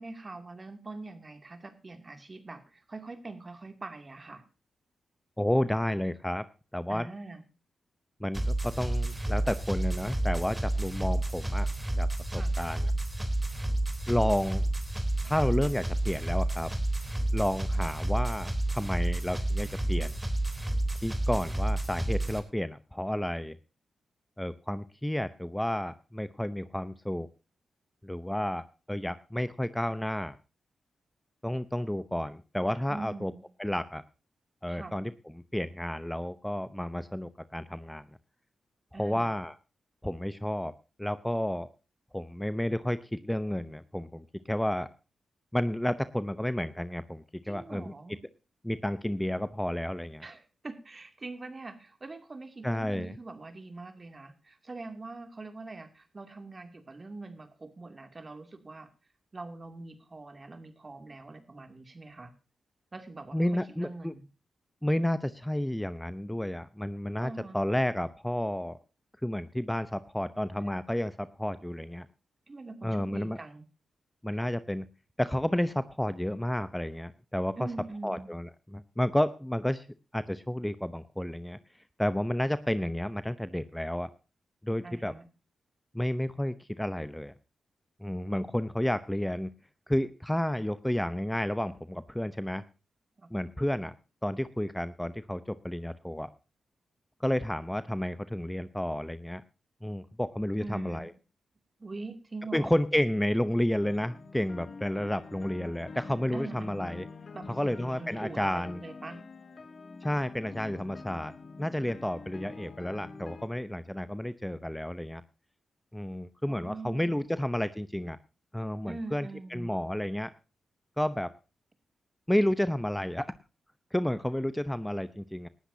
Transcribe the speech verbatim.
ไหมคะว่าเริ่มต้นยังไงถ้าจะเปลี่ยนอาชีพแบบค่อยๆเป็นค่อยๆไปอะค่ะโอ้ได้เลยครับแต่ว่าอามันก็ก็ต้องแล้วแต่คนอะนะแต่ว่าจากมุมมองผมอะจากประสบค่ะการณ์อะลองถ้าเราเริ่มอยากจะเปลี่ยนแล้วอะครับลองหาว่าทำไมเราถึงอยากจะเปลี่ยนคิดก่อนว่าสาเหตุที่เราเปลี่ยนอะเพราะอะไรเอ่อความเครียดหรือว่าไม่ค่อยมีความสุขหรือว่าเอ่ออยากไม่ค่อยก้าวหน้าต้องต้องดูก่อนแต่ว่าถ้าอืมเอาตัวผมเป็นหลักอะ เอ่อค่ะตอนที่ผมเปลี่ยนงานแล้วก็มามาสนุกกับการทำงานอะเพราะว่าอาผมไม่ชอบแล้วก็ผมไม่ไม่ได้ค่อยคิดเรื่องเงินน่ะผมผมคิดแค่ว่ามันแล้วแต่คนมันก็ไม่เหมือนกันไงผมคิดแค่ว่าเออจริงเหรอ มีตมีตังค์กินเบียร์ก็พอแล้วอะไรเงี้ย จริงเปล่าเนี่ยเฮ้ยเป็นคนไม่คิดใช่เรื่องเงินนี่คือแบบว่าดีมากเลยนะแสดงว่าเขาเรียกว่าอะไรอะเราทำงานเกี่ยวกับเรื่องเงินมาครบหมดแล้วจนเรารู้สึกว่าเราเรามีพอแล้วเรามีพร้อมแล้วอะไรประมาณนี้ใช่ไหมคะเราถึงแบบว่าไม่ไม่ค่อยน่าไม่อคิดเรื่องเงินไม่น่าจะใช่อย่างนั้นด้วยอะมันมันน่าจะอะฮะตอนแรกอะพ่อคือเหมือนที่บ้านซัปพอร์ตตอนทำงานก็ยังซัปพอร์ตอยู่ไรเงี้ย ทำไมเป็นคเออนโชคมันมดีจังมันน่าจะเป็นแต่เขาก็ไม่ได้ซัปพอร์ตเยอะมากอะไรอย่างเงี้ยแต่ว่าอืก็ซัปพมอร์ตอยู่นั่นแหละมมันก็มันก็ชอาจจะโชคดีกว่าบางคนไรเงี้ยแต่ว่ามันน่าจะเป็นอย่างเงี้ยมาตั้งแต่เด็กแล้วอะโดยๆอะฮะที่แบบไม่ไม่ค่อยคิดอะไรเลยอะอืมเหมือนคนเขาอยากเรียนคือถ้ายกตัวอย่างง่ายๆระหว่างผมกับเพื่อนใช่ไหมเหมือนเพื่อนอะตอนที่คุยกันตอนที่เขาจบปริญญาโทอะก็เลยถามว่าทำไมเขาถึงเรียนต่ออะไรเงี้ยอืมเขาบอกเขาไม่รู้อืมจะทำอะไร อุ๊ยจริงเหรอคือเป็นคนเก่งในโรงเรียนเลยนะเก่งแบบในระดับโรงเรียนเลยอะแต่เขาไม่รู้จะอาทำอะไรๆแบบเขาก็เลยต้องมาเป็นอาศูนย์ศูนย์อะไรอย่างจารย์งี้เลยเปล่าใช่เป็นอาจารย์อยู่ธรรมศาสตร์น่าจะเรียนต่อปริญญาเอกไปแล้วล่ะแต่ว่าก็ไม่ได้หลังจากนั้นก็ไม่ได้เจอกันแล้วอะไรเงี้ยอืมคือเหมือนว่าเขาไม่รู้จะทำอะไรจริงๆอะเออเหอืมือนเพื่อนที่มๆเป็นหมออะไรเงี้ยก็แบบไม่รู้จะทำอะไรอะคือเหมือนเขาไม่รู้จะทำอะไรจริงๆอะ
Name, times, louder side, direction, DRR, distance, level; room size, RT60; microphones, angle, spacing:
voice 1, 0.0-4.4 6.9-7.4 12.3-12.5 32.9-33.4 34.7-35.0 38.9-39.3 47.4-48.2 50.2-58.9 59.3-62.3 62.9-64.2 67.2-67.6 72.5-73.7 74.3-74.4 77.6-78.3 84.8-85.3 93.2-93.3 100.6-101.1 101.8-102.7 106.3-106.9 107.3-109.2 116.4-117.4 118.9-119.7, right 3 dB, 35° right, 8 dB, 2.6 m, -43 dB
voice 2, 5.4-6.5 6.7-7.1 8.2-11.7 12.0-12.1 12.3-12.9 14.1-14.7 15.2-16.7 17.3-20.2 20.9-23.6 24.4-27.3 28.0-30.4 31.4-33.3 33.6-34.0 34.6-38.0 38.9-39.5 40.0-40.7 41.0-41.7 42.1-44.9 45.5-47.9 48.6-50.2 52.6-53.1 63.3-64.1 64.8-68.8 69.2-72.1 72.8-73.4 74.2-74.9 75.2-77.7 78.0-79.9 80.1-81.6 82.0-84.1 84.6-85.1 85.9-87.3 88.0-89.5 89.9-92.6 93.3-93.9 94.2-96.3 97.2-99.4 99.8-101.1 102.5-107.1 107.5-108.8 110.0-111.3 111.6-115.2 115.9-118.2 118.5-120.3 121.0-121.3 122.3-123.3 123.9-125.5, left 1 dB, 5° left, 14 dB, 0.8 m, -31 dB
sound 1, 8.3-22.4, right 1 dB, 10° right, 3.5 m, -30 dB
sound 2, 103.8-113.5, left 4 dB, 55° left, 2.4 m, -46 dB
18.5 x 12.5 x 2.8 m, 0.33 s
cardioid pair, 60°, 0 cm